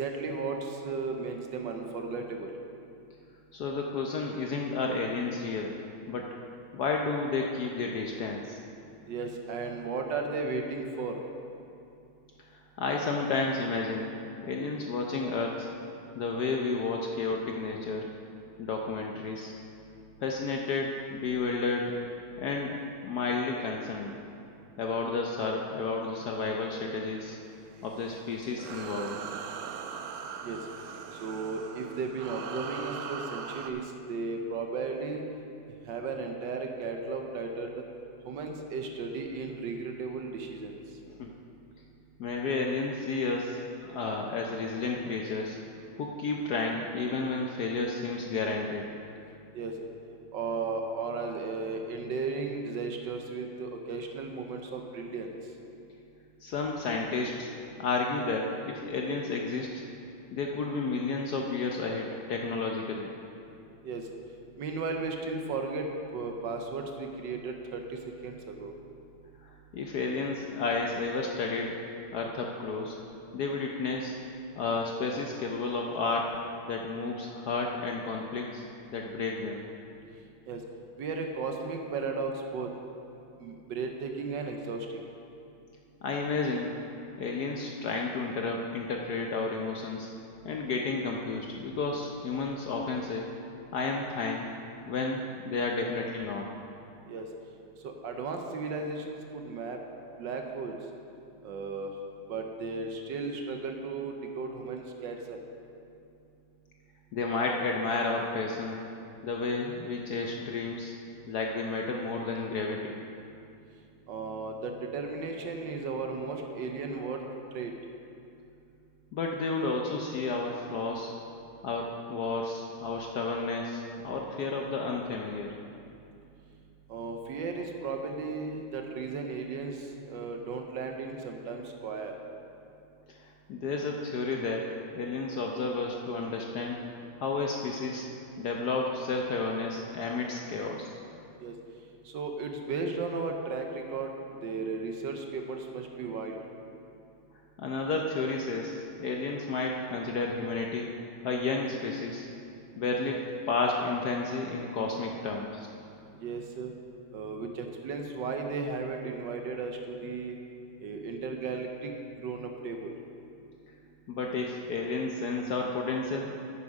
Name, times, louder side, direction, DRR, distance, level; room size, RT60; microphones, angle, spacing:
voice 1, 0.0-2.5 9.1-11.2 30.4-30.6 31.1-35.2 35.8-37.8 38.2-40.8 49.5-49.7 50.3-55.3 63.8-64.0 64.6-68.7 80.5-80.6 81.0-82.7 83.4-85.0 97.1-97.3 97.8-99.8 100.2-100.8 101.4-102.0 102.3-105.4 114.1-117.2 117.5-117.7 126.9-132.2 141.4-141.5 142.0-146.4 156.2-156.7 157.1-160.4 160.8-161.9 162.2-162.9, right 4 dB, 70° right, 3 dB, 1.4 m, -35 dB
voice 2, 3.5-5.7 6.1-6.3 6.7-8.6 12.8-14.1 14.4-15.7 16.2-18.1 18.6-19.5 20.2-22.0 22.4-24.1 24.8-27.4 27.8-29.2 41.2-41.3 42.2-43.6 43.9-45.6 46.0-48.8 56.4-57.5 57.8-59.8 60.3-63.1 69.4-71.8 72.1-73.0 73.3-74.2 74.6-76.3 76.7-78.6 78.9-79.6 86.0-86.7 87.2-90.1 90.4-93.3 93.7-94.5 94.9-96.5 107.1-108.8 109.2-110.9 111.3-112.9 119.1-121.1 121.6-125.6 133.1-133.2 133.5-136.8 137.2-138.1 138.4-141.0 147.6-150.9 151.2-152.3 152.8-155.7 164.1-166.4, left 3 dB, 65° left, 1 dB, 1.0 m, -31 dB
sound 1, 27.7-33.7, right 7 dB, 85° right, 1.4 m, -40 dB
9.7 x 8.4 x 5.3 m, 2.6 s
omnidirectional pair, 2.3 m